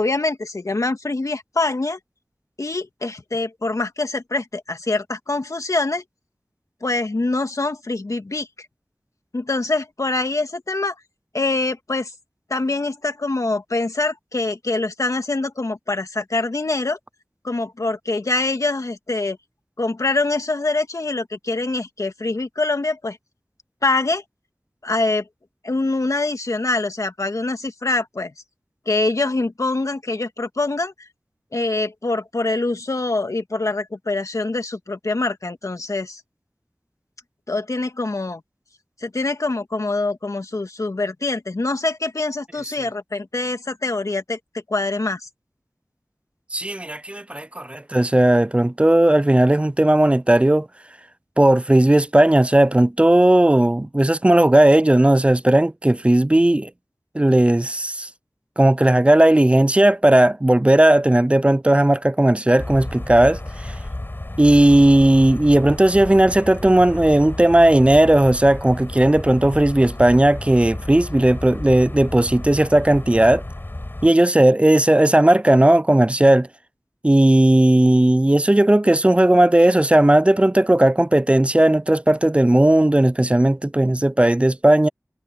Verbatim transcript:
Obviamente se llaman Frisbee España y este, por más que se preste a ciertas confusiones, pues no son Frisbee Big. Entonces, por ahí ese tema, eh, pues también está como pensar que, que lo están haciendo como para sacar dinero, como porque ya ellos este, compraron esos derechos y lo que quieren es que Frisbee Colombia pues pague eh, un, un adicional, o sea, pague una cifra pues que ellos impongan, que ellos propongan eh, por, por el uso y por la recuperación de su propia marca. Entonces, todo tiene como, se tiene como, como, como sus, sus vertientes. No sé qué piensas tú si de Sí. repente esa teoría te, te cuadre más. Sí, mira que me parece correcto. O sea, de pronto al final es un tema monetario por Frisbee España. O sea, de pronto esa es como la jugada de ellos, ¿no? O sea, esperan que Frisbee les, como que les haga la diligencia para volver a tener de pronto esa marca comercial, como explicabas. Y, y de pronto si al final se trata un, mon- eh, un tema de dinero, o sea, como que quieren de pronto Frisbee España que Frisbee le, pro- le deposite cierta cantidad y ellos ser esa, esa marca, ¿no? Comercial. Y, y eso yo creo que es un juego más de eso, o sea, más de pronto de colocar competencia en otras partes del mundo, en especialmente pues en este país de España.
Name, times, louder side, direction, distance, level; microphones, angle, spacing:
voice 1, 0.0-2.0 2.6-6.0 6.8-8.5 9.3-11.0 11.3-12.1 12.5-17.0 17.4-19.4 19.8-23.2 23.8-24.2 24.8-25.2 25.6-28.3 28.9-30.9 31.5-36.2 37.5-38.4 39.0-44.4 44.7-45.3, left 2 dB, 70° left, 1.9 m, -24 dB
voice 2, 46.5-50.7 51.4-56.7 57.1-58.1 58.6-63.7 64.4-73.4 74.0-76.5 77.0-84.9, right 1 dB, 20° right, 0.4 m, -16 dB
sound 1, 62.6-74.1, left 1 dB, 40° left, 7.2 m, -32 dB
wide cardioid pair, 40°, 6 cm